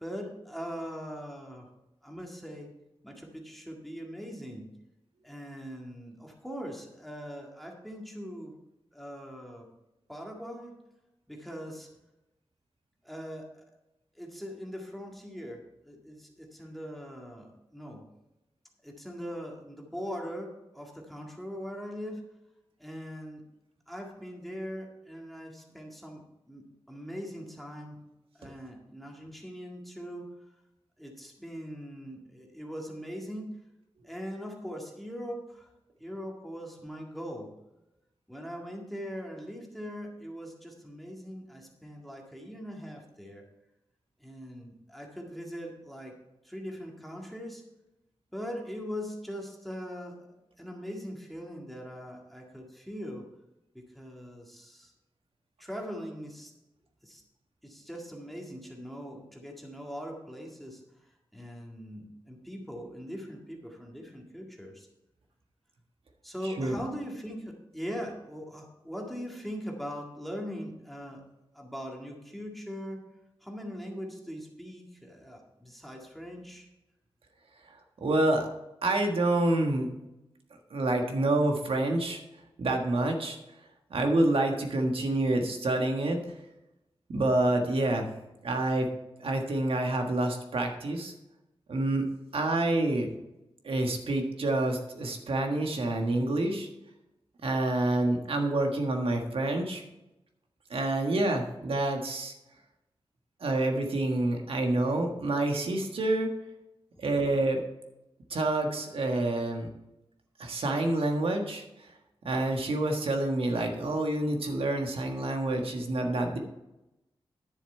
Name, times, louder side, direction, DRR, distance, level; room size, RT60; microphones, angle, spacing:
voice 1, 0.0-1.7 2.0-2.7 3.0-4.7 5.2-8.5 8.9-9.7 10.1-10.8 11.3-11.9 13.0-13.6 14.2-18.0 18.8-22.2 22.8-23.4 23.9-26.6 26.9-28.0 28.3-30.3 31.0-33.5 34.0-35.7 36.0-37.5 38.3-43.4 44.2-46.2 46.4-47.6 48.3-50.3 50.6-53.3 53.7-54.9 55.6-56.5 57.0-57.2 57.6-60.8 61.3-64.9 66.2-71.2 71.5-73.0 73.4-76.7, equal, ahead, 0 dB, 1.9 m, -41 dB
voice 2, 78.0-78.5 78.8-79.9 80.7-82.2 82.6-83.4 83.9-86.2 87.1-88.1 88.4-88.9 89.2-91.1 91.7-92.0 92.3-93.1 93.6-96.7 97.4-99.8 100.7-102.3 103.4-106.3 107.0-107.6 108.3-109.7 110.4-111.9 112.2-116.4, right 2 dB, 70° right, 3 dB, 1.5 m, -27 dB
10.5 x 7.1 x 4.5 m, 0.93 s
wide cardioid pair, 95°, 10 cm